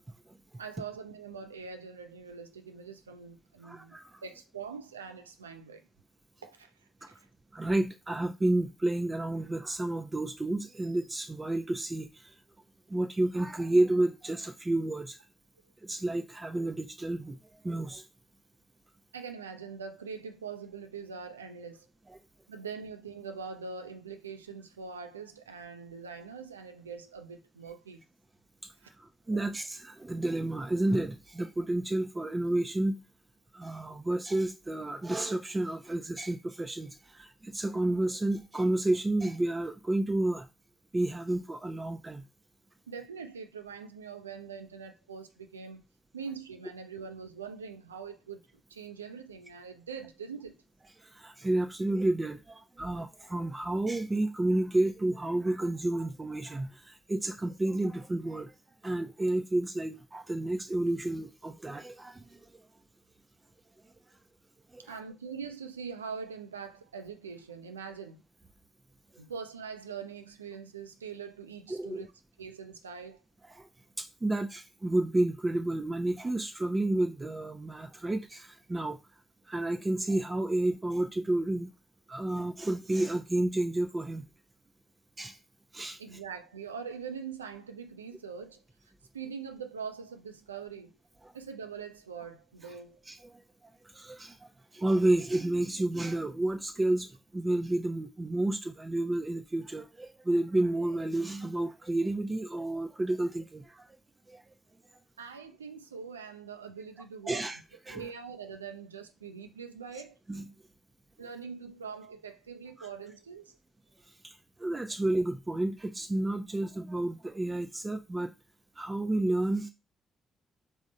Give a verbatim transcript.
I saw something about A I generating realistic images from um, text prompts, and it's mind blowing. Right, I have been playing around with some of those tools, and it's wild to see what you can create with just a few words. It's like having a digital muse. I can imagine the creative possibilities are endless. But then you think about the implications for artists and designers, and it gets a bit murky. That's the dilemma, isn't it? The potential for innovation uh, versus the disruption of existing professions. It's a conversion, conversation we are going to uh, be having for a long time. Definitely, it reminds me of when the internet first became mainstream and everyone was wondering how it would change everything, and it did, didn't it? It absolutely did. Uh, from how we communicate to how we consume information, it's a completely different world, and A I feels like the next evolution of that. I'm curious to see how it impacts education. Imagine personalized learning experiences tailored to each student's pace and style. That would be incredible. My nephew is struggling with uh, math right now, and I can see how A I powered tutoring uh, could be a game changer for him. Exactly. Or even in scientific research, speeding up the process of discovery. It's a double edged sword, though. Always, it makes you wonder what skills will be the m- most valuable in the future. Will it be more value about creativity or critical thinking? I think so, and the ability to work with A I rather than just be replaced by it. Learning to prompt effectively, for instance. And that's a really good point. It's not just about the A I itself, but how we learn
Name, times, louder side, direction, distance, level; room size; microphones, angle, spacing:
voice 1, 0.6-4.0 4.2-5.8 6.4-6.7 7.0-7.3 19.1-21.9 22.5-28.0 28.8-28.9 29.3-29.4 42.9-45.9 46.1-48.4 48.7-50.6 64.8-68.2 69.2-72.1 72.4-73.2 86.0-88.6 89.1-91.0 91.3-93.0 105.2-107.5 107.9-110.2 111.2-113.6, right 6 dB, 90° right, 0.4 m, -43 dB
voice 2, 3.6-4.2 7.0-7.1 7.5-12.3 12.9-15.2 15.8-18.0 29.0-33.0 33.5-40.5 40.9-42.2 51.0-58.5 58.8-62.4 64.7-65.0 71.7-72.0 73.6-73.7 74.0-79.0 79.5-81.7 82.1-84.2 85.2-85.4 85.7-86.0 93.1-93.4 93.9-94.4 94.7-97.1 97.3-103.9 104.3-104.4 107.3-107.6 107.9-108.0 110.3-110.4 112.8-112.9 114.2-118.3 118.8-119.7, right 1 dB, 25° right, 0.6 m, -30 dB
3.6 x 2.1 x 4.1 m
figure-of-eight pair, 40°, 0 cm